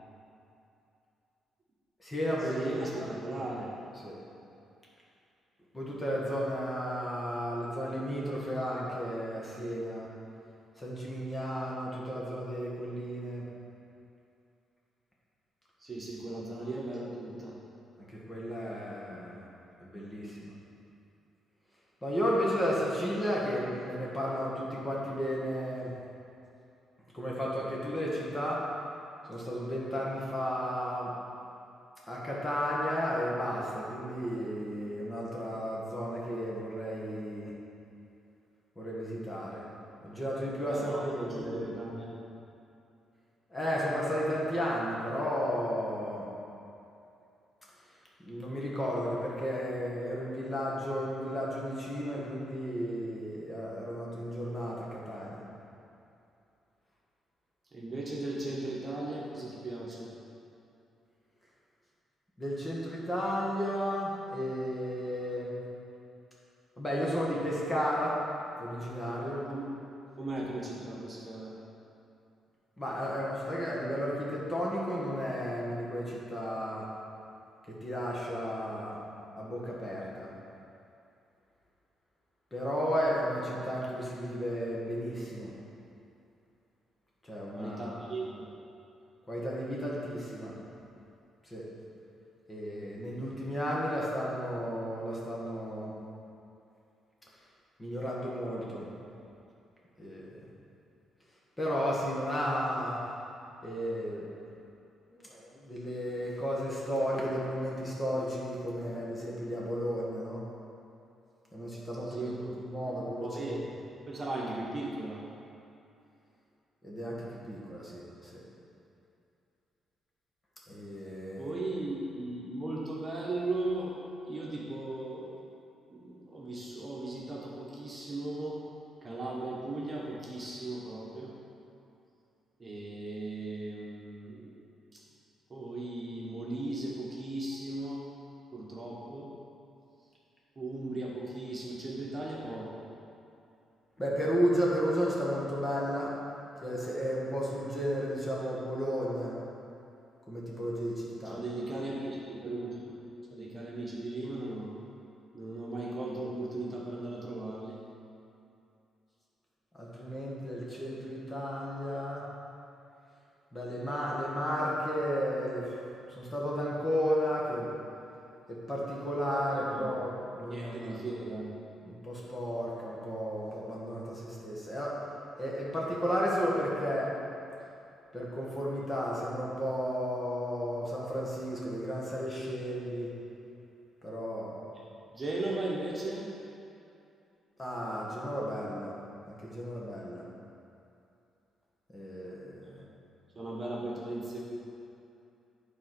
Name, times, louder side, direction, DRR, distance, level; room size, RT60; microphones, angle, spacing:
voice 1, 2.0-3.1 3.4-3.5 4.0-4.2 5.7-10.1 10.8-13.5 18.1-19.5 19.8-20.5 22.0-25.9 27.1-28.7 29.3-31.1 32.1-37.5 38.8-39.7 40.0-41.8 43.5-46.3 48.2-55.4 62.4-65.6 66.8-68.2 68.6-69.5 72.8-76.9 77.7-79.0 79.4-80.3 82.5-85.5 87.2-88.0 89.3-90.6 91.4-91.6 92.5-96.0 97.8-98.9 100.0-100.3 101.6-103.0 103.6-104.3 105.1-110.4 111.5-113.6 116.8-118.4 120.7-121.5 144.0-146.1 146.6-149.4 150.3-151.4 159.8-162.2 163.5-165.8 166.1-167.7 168.5-171.0 171.8-174.9 175.4-177.1 178.1-183.1 184.0-184.6 187.6-188.9 189.3-190.3 191.9-192.8, equal, 20° left, -5 dB, 1.8 m, -33 dB
voice 2, 2.5-3.7 15.8-17.6 40.6-42.2 57.7-60.1 69.5-69.7 70.2-71.5 87.5-88.5 112.1-112.3 112.8-113.8 114.1-115.2 121.4-125.3 125.9-128.6 129.0-131.3 132.6-134.5 134.9-135.0 135.5-138.0 138.5-139.3 140.5-142.8 148.4-148.5 151.2-153.0 153.3-154.7 155.3-157.8 169.7-169.9 170.5-171.5 185.1-186.3 193.3-194.4, right 2 dB, 25° right, -5 dB, 1.6 m, -37 dB
8.6 x 4.3 x 6.1 m, 2.7 s
cardioid pair, 90°, 0 cm